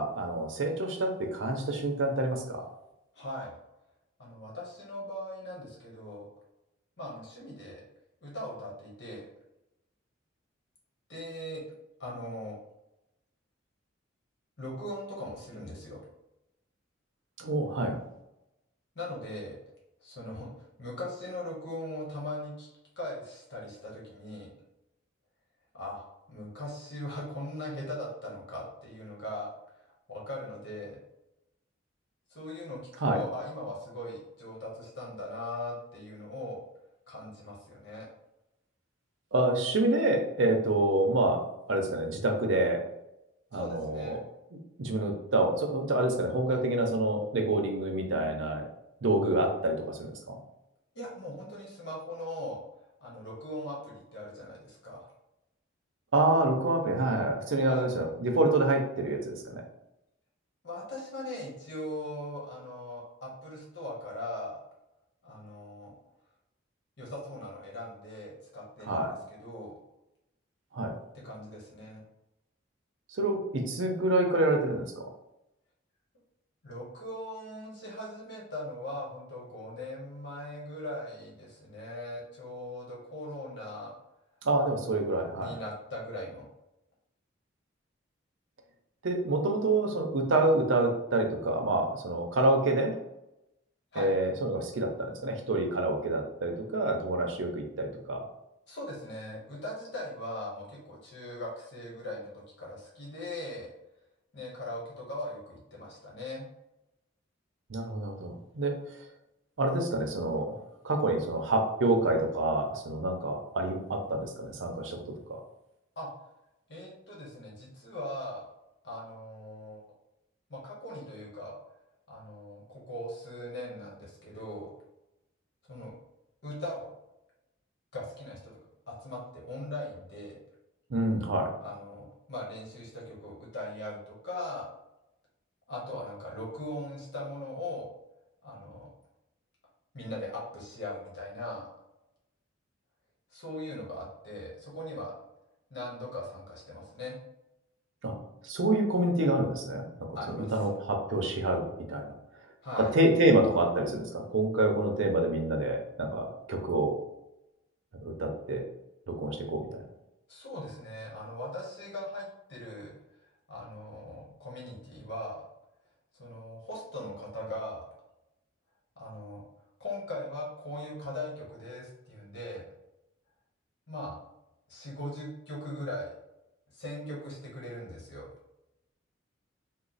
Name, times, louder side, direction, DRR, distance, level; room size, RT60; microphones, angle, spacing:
voice 1, 0.0-2.7 17.4-18.0 33.0-33.2 39.3-42.8 43.5-44.2 44.5-48.6 49.0-50.4 56.1-59.6 68.9-69.1 70.7-70.9 73.2-75.0 84.4-85.6 89.0-93.0 93.9-98.2 107.7-108.8 109.6-110.6 110.8-115.4 130.9-131.5 148.0-148.2 148.4-149.9 150.3-151.6 151.9-152.1 152.7-157.0 158.0-158.6 159.1-159.7, right 2 dB, 80° right, 3 dB, 0.6 m, -27 dB
voice 2, 3.1-3.6 4.2-6.3 7.0-7.8 8.2-9.3 11.1-11.6 12.0-12.6 14.6-16.0 18.9-19.5 20.0-22.7 23.0-24.5 25.7-29.5 29.8-31.0 32.3-36.6 37.1-38.1 43.5-44.2 50.9-52.6 53.0-55.1 57.7-57.9 60.6-64.6 65.2-66.0 67.0-69.8 71.1-72.0 76.6-84.0 85.2-86.4 93.9-94.1 98.7-103.7 104.3-106.5 116.0-116.1 116.7-118.5 118.8-119.8 120.5-121.6 122.1-124.7 125.7-126.0 126.4-126.9 127.9-128.5 128.9-130.4 131.6-134.7 135.7-137.9 138.4-138.9 139.9-141.7 143.3-145.1 145.7-147.2 150.1-150.7 152.6-152.9 160.3-162.9 163.5-165.4 166.2-167.9 169.0-169.4 169.8-172.6 173.9-174.2 174.7-176.1 176.7-178.3, left 1 dB, 65° left, -3 dB, 1.1 m, -40 dB
3.0 x 2.1 x 3.9 m, 0.87 s
head